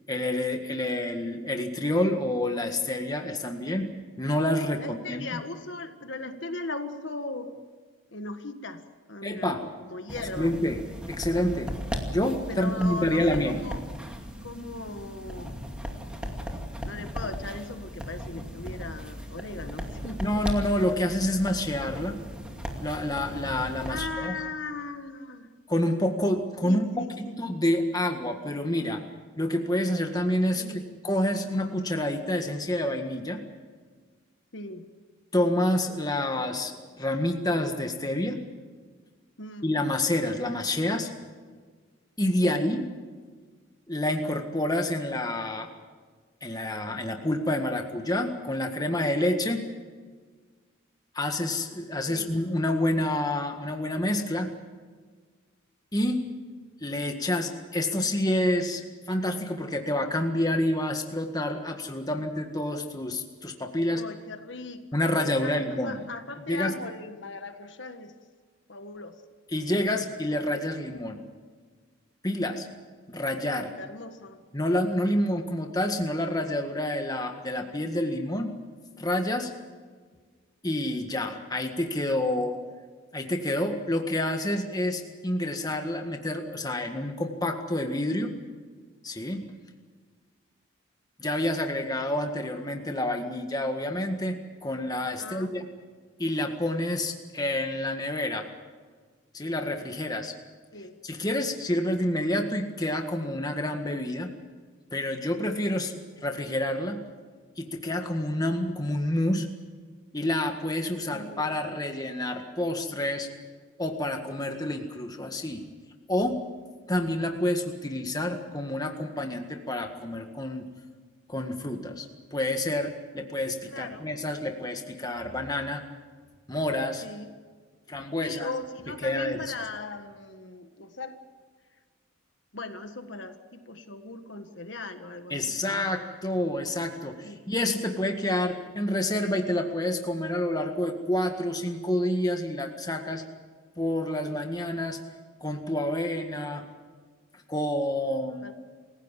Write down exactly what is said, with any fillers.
El, el- el eritriol o la stevia están bien. No las La stevia, recomiendo. uso, pero la stevia la uso en hojitas, ¡Epa! en- como hierba. Excelente, excelente. Yo te Pero no recomendaría la sé miel. cómo, cómo, no le puedo echar eso porque parece que tuviera orégano. No, no, no, lo que haces es mashearla. La, la, la, la masheas Ah, con un poco, con sí, un sí, sí. poquito de agua, pero mira, lo que puedes hacer también es que coges una cucharadita de esencia de vainilla, Sí. tomas las ramitas de stevia y la Mm. maceras, la masheas y de ahí la incorporas en la, en la, en la pulpa de maracuyá con la crema de leche, haces, haces Sí. un- una buena, una buena mezcla y le echas, esto sí es fantástico porque te va a cambiar y va a explotar absolutamente todos tus, tus papilas, ¡Ay, qué una rico! Y ralladura de además, a- limón. aparte Llegas amo el maracuyá, es fabuloso. y llegas y le rayas limón. Pilas, rayar. Hermoso. No, la, no limón como tal, sino la ralladura de la, de la piel del limón. Rayas y ya, ahí te quedó, ahí te quedó. Lo que haces es ingresarla, meter, o sea, en un compacto de vidrio, ¿sí? Ya habías agregado anteriormente la vainilla, obviamente, con la Ajá. stevia y la pones en la nevera, ¿sí? La refrigeras. Sí. Si quieres, sirves de inmediato y queda como una gran bebida, pero yo prefiero refrigerarla y te queda como, una, como un mousse y la puedes usar para Mm. rellenar postres o para comértela incluso así. O también la puedes utilizar como un acompañante para comer con, con frutas. Puede ser, le puedes picar Claro. fresas, le puedes picar banana, moras, Sí. Sí, frambuesas, o si te no, queda también delicioso. para mm, usar, bueno, eso para tipo yogur con cereal o algo así también. Exacto, exacto. Sí. Y eso te puede quedar en reserva y te la puedes comer a lo largo de cuatro o cinco días y la sacas por las mañanas con tu avena, con,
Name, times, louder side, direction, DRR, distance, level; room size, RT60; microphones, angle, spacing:
voice 1, 0.1-3.9 4.2-5.3 9.2-9.6 10.4-10.8 11.1-11.7 12.1-13.6 20.2-22.2 22.8-24.3 25.7-29.0 29.4-30.6 31.0-33.4 35.3-38.4 39.6-41.1 42.2-42.8 43.9-45.7 46.4-49.6 51.2-54.5 55.9-56.2 56.8-64.0 64.9-66.0 66.5-66.7 69.5-71.2 72.2-72.7 73.1-73.7 74.5-78.5 79.0-79.5 80.6-82.6 83.1-88.3 89.0-89.5 91.2-95.6 96.2-98.5 99.3-100.3 101.0-104.3 104.9-107.0 107.6-109.5 110.1-113.3 113.8-115.6 116.1-116.4 116.9-120.7 121.3-125.8 126.5-127.0 127.9-128.5 129.0-129.4 135.3-143.2 143.8-145.0 145.4-146.6 147.5-148.5, left 1 dB, 20° left, 4 dB, 1.7 m, -28 dB
voice 2, 4.8-7.5 8.1-8.8 9.1-10.6 12.5-13.8 14.4-15.5 16.8-20.2 23.9-25.5 26.6-27.5 30.6-30.8 34.5-34.9 39.4-39.7 42.4-42.6 52.1-52.3 63.9-68.1 68.7-69.2 73.8-74.4 95.2-95.5 100.7-101.0 111.1-111.5 123.7-124.1 127.0-127.3 128.2-131.1 132.5-135.9 137.2-137.4 137.9-138.1 148.4-148.5, left 3 dB, 60° left, 7 dB, 1.6 m, -38 dB
sound 1, 10.1-24.1, equal, 5° right, 2.4 m, -37 dB
28.0 x 16.5 x 7.6 m, 1.5 s
head